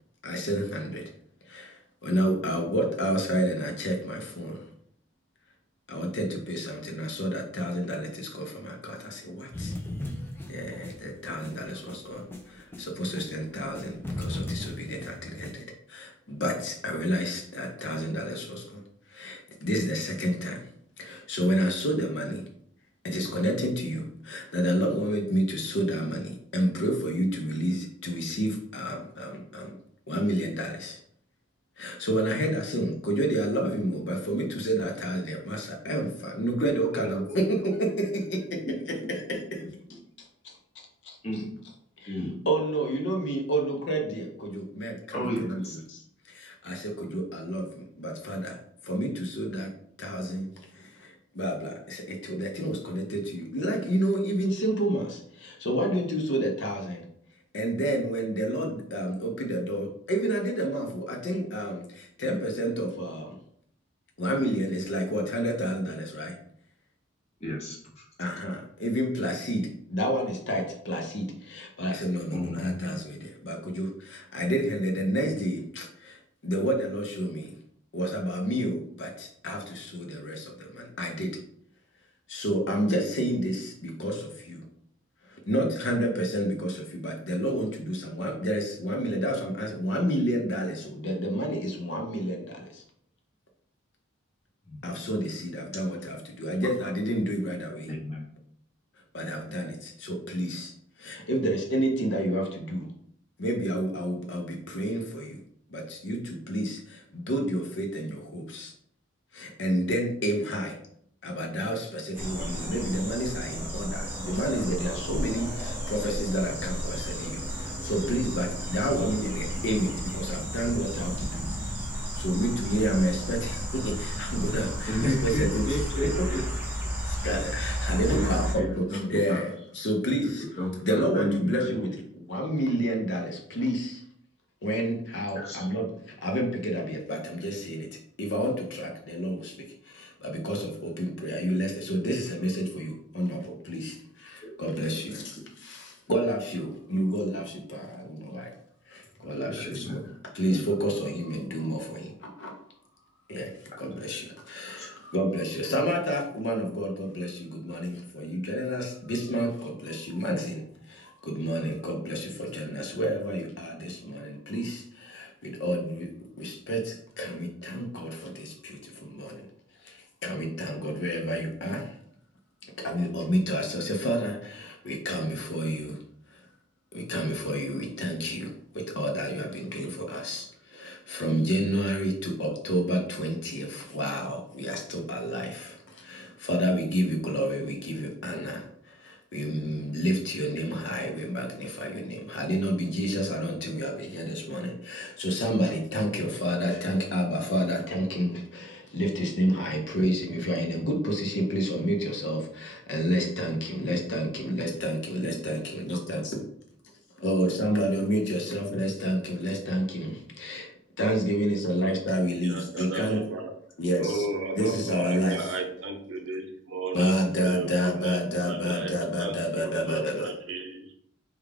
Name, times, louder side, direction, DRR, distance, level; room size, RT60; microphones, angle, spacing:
voice 1, 0.2-1.1 1.5-4.6 5.9-9.7 10.5-18.8 19.1-20.7 21.0-22.5 23.0-29.8 30.1-31.0 31.8-39.6 40.4-41.2 42.0-42.2 42.5-46.0 46.3-48.6 48.8-49.7 50.0-57.0 57.5-63.4 64.2-66.4 68.2-77.5 77.9-81.4 82.3-84.6 85.2-92.8 94.8-97.9 99.1-100.7 101.0-102.9 103.4-105.4 105.7-108.7 109.3-110.8 111.2-121.5 122.1-125.8 126.2-126.3 127.1-130.5 130.8-134.0 134.6-148.5 148.9-150.0 150.3-152.6 153.3-169.5 169.8-171.9 172.6-176.0 176.3-176.4 176.9-206.4 207.2-210.7 211.0-213.2 213.8-214.3 214.6-215.5 216.9-220.3, equal, 60° left, 2 dB, 0.7 m, -30 dB
sound 1, 9.5-13.3 13.6-15.5, left 1 dB, 10° left, 0.3 m, -37 dB
voice 2, 42.1-42.4 45.1-45.8 67.4-68.0 72.3-72.8 94.7-94.9 96.6-96.7 97.9-98.2 118.8-119.1 124.9-126.4 128.1-129.4 130.2-130.3 130.6-131.9 135.3-135.7 144.4-144.5 145.1-145.2 148.4-148.5 149.2-150.0 150.5-150.6 154.8-154.9, left 1 dB, 30° left, -2 dB, 0.8 m, -32 dB
sound 2, 112.1-128.5, equal, 10° right, 0.8 m, -33 dB
voice 3, 179.6-180.0 180.7-180.9 212.4-213.5 214.0-216.4 216.7-220.9, right 3 dB, 80° right, 6 dB, 0.6 m, -34 dB
3.5 x 2.4 x 3.3 m, 0.66 s
head